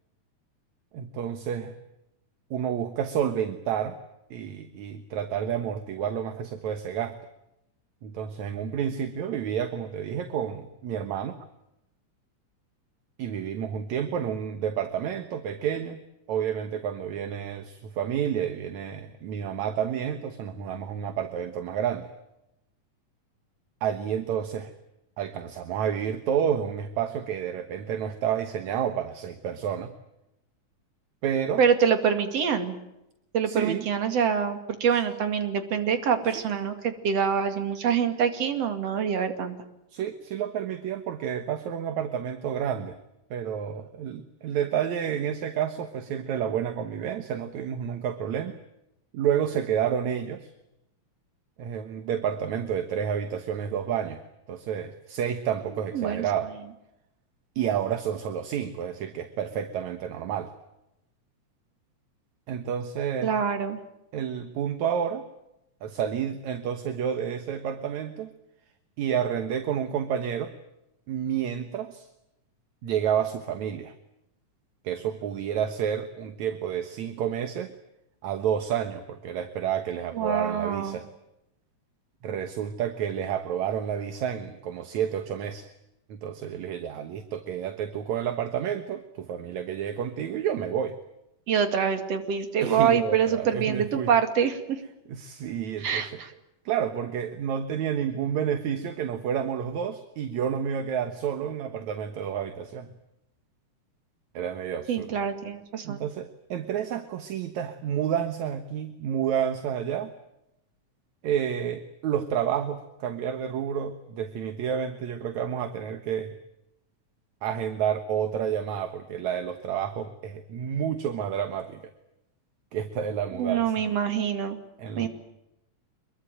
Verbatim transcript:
Entonces, uno busca solventar y, y tratar de amortiguar lo más que se puede ese gasto. Entonces, en un principio vivía, como te dije, con mi hermano y vivimos un tiempo en un departamento pequeño. Obviamente cuando viene su familia y viene mi mamá también, entonces nos mudamos a un apartamento más grande. Allí entonces alcanzamos a vivir todos en un espacio que de repente no estaba diseñado para seis personas, pero Pero te lo permitían, te lo sí, permitían allá, porque bueno, también depende de cada persona, ¿no? Que diga, hay mucha gente aquí, no, no debería haber tanta. sí, sí lo permitían porque de paso era un apartamento grande, pero el, el detalle en ese caso fue siempre la buena convivencia, no tuvimos nunca problema. Luego se quedaron ellos, es un departamento de tres habitaciones, dos baños, entonces seis tampoco es Bueno, está exagerado. bien. Y ahora son solo cinco, es decir, que es perfectamente normal. Entonces, Claro. el punto ahora, al salir entonces yo de ese departamento y arrendé con un compañero mientras llegaba su familia, que eso pudiera ser un tiempo de cinco meses a dos años, porque era esperaba que les aprobaran la visa. Wow. Resulta que les aprobaron la visa en como siete, ocho meses. Entonces yo le dije, ya, listo, quédate tú con el apartamento, tu familia que llegue contigo y yo me voy. Y otra vez te fuiste, Y guay, pero otra súper vez bien me de tu fui. parte. Sí, entonces, claro, porque no tenía ningún beneficio que no fuéramos los dos y yo no me iba a quedar solo en un apartamento de dos habitaciones. Era medio Sí, absurdo. claro, tienes razón. Entonces, entre esas cositas, mudanzas aquí, mudanzas allá, eh, los trabajos, cambiar de rubro, definitivamente yo creo que vamos a tener que agendar otra llamada porque la de los trabajos es mucho más dramática que esta de la No mudanza. me imagino. Me- El,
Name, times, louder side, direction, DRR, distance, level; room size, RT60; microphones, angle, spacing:
voice 1, 0.9-1.7 2.5-4.0 4.3-7.2 8.0-11.4 13.2-16.0 16.3-22.1 23.8-24.7 25.2-29.9 31.2-31.6 33.5-33.8 36.1-36.2 39.9-43.0 43.3-48.5 49.1-50.5 51.6-54.2 54.5-56.5 57.6-60.5 62.5-63.3 64.1-65.2 65.8-68.3 69.0-70.5 71.1-72.1 72.8-73.9 74.8-77.7 78.2-81.1 82.2-85.7 86.1-91.0 92.6-94.1 95.1-96.2 96.7-102.9 104.3-105.1 105.8-110.1 111.2-116.3 117.4-121.8 122.7-123.7 124.8-125.1, right 8 dB, 70° right, 9 dB, 2.5 m, -30 dB
voice 2, 31.6-32.8 33.3-39.5 55.9-56.3 63.2-63.8 80.1-81.0 91.5-94.8 95.8-96.3 104.9-106.0 123.4-124.6 125.0-125.1, right 7 dB, 55° right, 8 dB, 3.3 m, -25 dB
25.5 x 22.5 x 9.0 m, 0.87 s
omnidirectional pair, 3.6 m